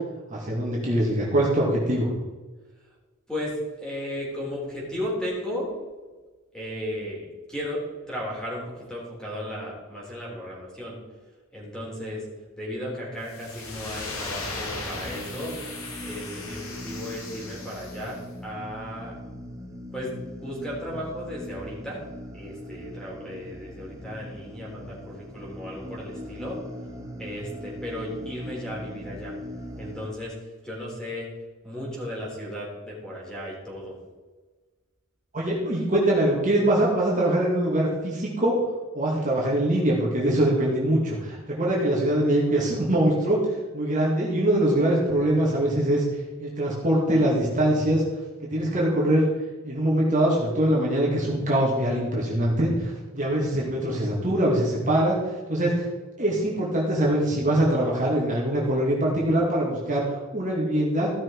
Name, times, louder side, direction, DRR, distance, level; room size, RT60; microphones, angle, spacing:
voice 1, 0.3-2.1 35.3-38.5 38.9-43.4 43.7-46.0 46.4-48.0 48.5-49.3 49.6-55.2 55.5-55.9 56.2-61.1, right 1 dB, 35° right, -4 dB, 2.3 m, -23 dB
voice 2, 3.3-5.7 6.5-11.0 11.5-12.3 12.6-15.6 16.0-19.2 19.9-22.0 22.3-26.6 27.2-29.4 29.8-31.3 31.6-34.0, equal, 5° left, -5 dB, 4.1 m, -35 dB
sound 1, 13.2-18.2, left 3 dB, 80° left, 2.3 m, -37 dB
sound 2, 14.9-30.1, equal, 15° right, 1.6 m, -40 dB
15.0 x 6.3 x 4.8 m, 1.3 s
head